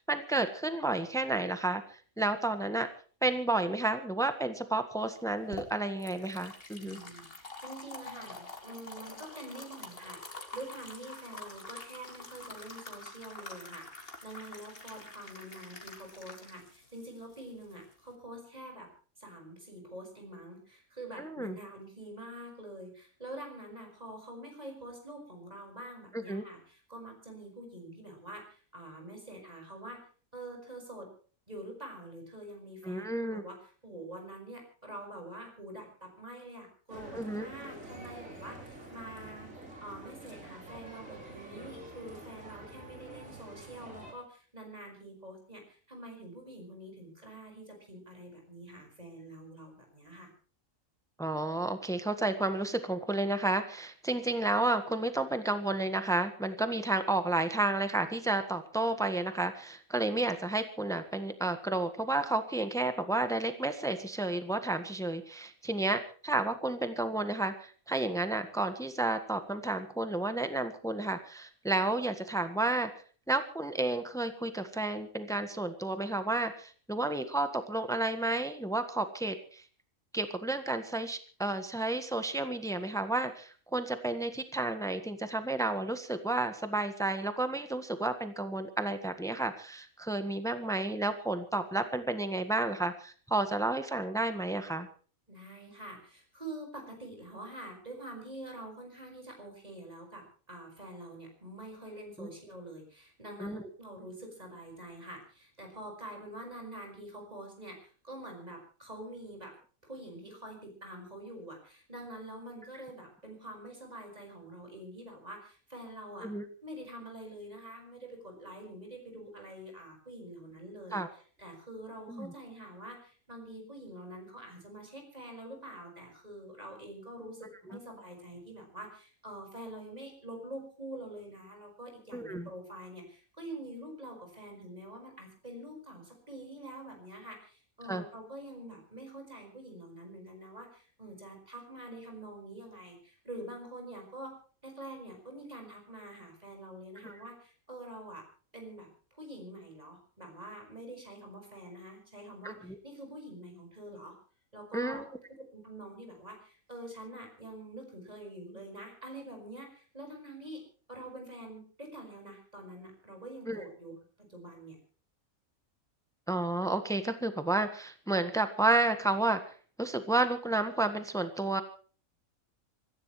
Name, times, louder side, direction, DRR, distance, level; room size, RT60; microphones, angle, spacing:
voice 1, 0.0-2.9 3.2-7.0 21.2-21.6 26.1-26.4 32.8-33.4 37.1-37.5 51.2-72.9 73.3-79.6 80.1-94.9 102.2-102.3 103.4-103.7 116.2-116.4 120.9-121.1 122.1-122.3 132.1-132.5 137.9-138.0 147.0-147.1 152.4-152.8 154.7-155.1 163.5-163.6 166.3-169.5 169.8-171.6, right 2 dB, ahead, 9 dB, 1.4 m, -31 dB
sound 1, 5.1-18.1, left 2 dB, 40° left, 2.7 m, -47 dB
voice 2, 6.8-18.9 19.2-30.0 30.3-31.1 31.5-39.5 39.8-50.3 95.3-109.6 109.8-116.3 116.6-144.4 144.6-148.2 148.5-154.1 154.5-155.1 155.5-160.6 160.9-164.8, right 1 dB, 25° right, 2 dB, 5.8 m, -46 dB
sound 2, 36.9-44.1, right 1 dB, 65° right, 4.5 m, -47 dB
26.0 x 15.5 x 3.3 m, 0.40 s
omnidirectional pair, 1.5 m